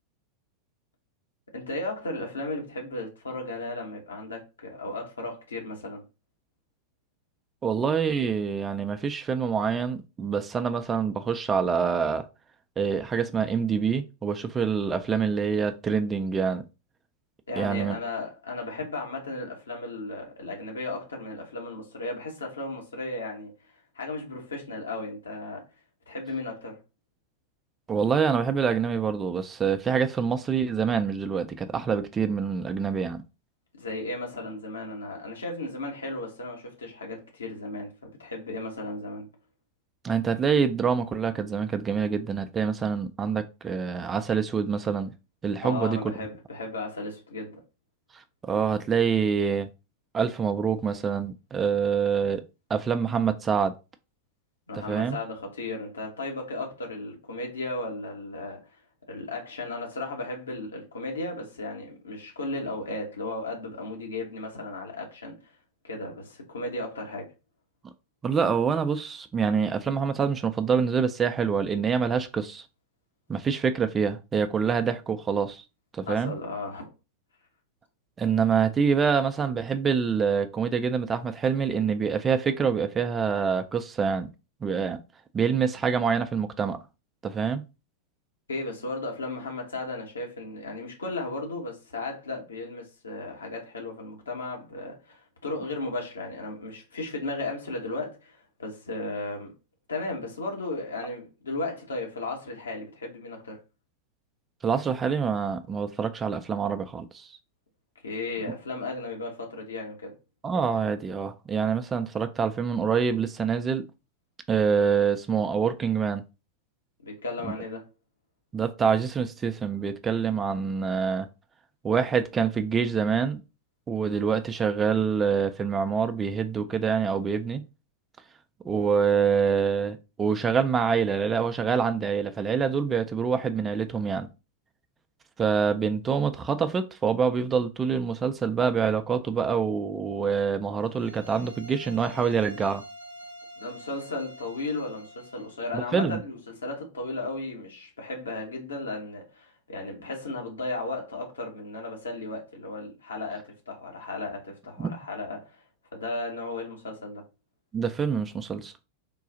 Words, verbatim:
انت ايه اكتر الافلام اللي بتحب تتفرج عليها لما يبقى عندك اوقات فراغ كتير مثلا؟ والله، يعني ما فيش فيلم معين، بس انا مثلا بخش على آه، حاجه اسمها ام دي بي وبشوف الافلام اللي هي الترندنج يعني يعني يعني من... انا انا بحب عامه الافلام ال- الاجنبيه اكتر من الافلام المصريه. بحس الافلام المصريه يعني حاجه مش بروفيشنال قوي. انت بتحب مين اكتر؟ والله انا بحب الاجنبي برضو، بس في حاجات في المصري زمان مش دلوقتي كانت احلى بكتير من الاجنبي يعني. زي ايه مثلا زمان؟ انا انا شايف ان زمان حلو، بس انا ما شفتش حاجات كتير زمان. فبتحب ايه مثلا زمان؟ يعني انت هتلاقي الدراما كلها كانت زمان كانت جميله جدا. هتلاقي مثلا عندك آه، عسل اسود مثلا، الحقبه اه، دي انا كلها. بحب بحب عسل اسود جدا. اه، هتلاقي الف مبروك مثلا، آه، افلام محمد سعد. انت محمد فاهم؟ سعد خطير. انت طيبك ايه اكتر، الكوميديا ولا ال- الاكشن؟ انا صراحة بحب ال- الكوميديا، بس يعني مش كل الاوقات. اللي هو اوقات ببقى مودي جايبني مثلا على اكشن كده، بس الكوميديا اكتر حاجة. لا، هو انا بص، يعني افلام محمد سعد مش المفضله بالنسبه لي، بس هي حلوه لان هي ملهاش قصه، مفيش فكره فيها، هي كلها ضحك وخلاص. انت فاهم؟ حصل، اه. انما تيجي بقى مثلا بحب الكوميديا جدا بتاع احمد حلمي، لان بيبقى فيها فكره وبيبقى فيها قصه يعني، بيبقى بيلمس حاجه معينه في المجتمع. انت فاهم؟ اوكي، بس برضه افلام محمد سعد انا شايف ان يعني مش كلها برضه، بس ساعات لا بيلمس آه، حاجات حلوة في المجتمع ب- بطرق غير مباشرة. يعني انا مش فيش في دماغي امثلة دلوقتي، بس آم، تمام. بس برضه يعني دلوقتي، طيب في العصر الحالي بتحب مين اكتر؟ في العصر الحالي ما ما بتفرجش على افلام عربي خالص. اوكي، افلام اجنبي بقى الفتره دي يعني وكده. اه عادي، اه يعني مثلا اتفرجت على فيلم من قريب لسه نازل، آه اسمه A Working Man. بيتكلم عن ايه ده؟ ده بتاع جيسون ستيثم، بيتكلم عن آه، واحد كان في الجيش زمان ودلوقتي شغال آه، في المعمار بيهد وكده يعني او بيبني و... وشغال مع عيلة. لا لا، هو شغال عند عيلة، فالعيلة دول بيعتبروه واحد من عيلتهم يعني. فبنتهم اتخطفت، فهو بقى بيفضل طول المسلسل بقى بعلاقاته بقى ومهاراته اللي كانت عنده في الجيش ان هو يحاول يرجعها. ده مسلسل طويل ولا مسلسل قصير؟ ده انا عامه فيلم. المسلسلات الطويله قوي مش بحبها جدا، لان يعني بحس انها بتضيع وقت اكتر من ان انا بسلي وقتي. اللي هو الحلقه تفتح ورا حلقه تفتح ورا حلقه. فده نوع ايه المسلسل ده؟ ده فيلم مش مسلسل.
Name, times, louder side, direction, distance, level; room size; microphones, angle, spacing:
voice 1, 1.5-6.0 17.5-23.5 23.9-25.6 26.1-26.8 33.7-39.3 45.6-47.6 54.7-58.7 59.1-65.5 65.8-67.3 76.1-76.9 88.5-99.5 99.9-103.6 108.0-110.2 117.0-117.9 143.6-155.6 155.9-157.2, left 2 dB, 75° left, 1.1 m, -35 dB
voice 2, 7.6-12.2 12.8-16.6 17.6-17.9 27.9-33.2 40.0-45.1 45.4-46.0 48.4-49.7 50.1-52.4 52.7-53.7 54.7-55.2 68.2-72.6 73.3-75.6 75.9-76.3 78.2-84.3 84.6-85.0 85.3-86.8 87.2-87.6 104.6-107.3 110.4-113.8 114.5-116.2 117.4-117.5 118.5-121.3 121.8-123.4 123.9-127.6 128.6-134.3 135.4-142.8 145.7-146.2 154.8-154.9 157.7-158.7, right 6 dB, 20° right, 0.4 m, -26 dB
sound 1, 140.8-145.6, equal, 90° right, 0.6 m, -46 dB
3.8 x 2.3 x 3.8 m
figure-of-eight pair, 90°, 0 cm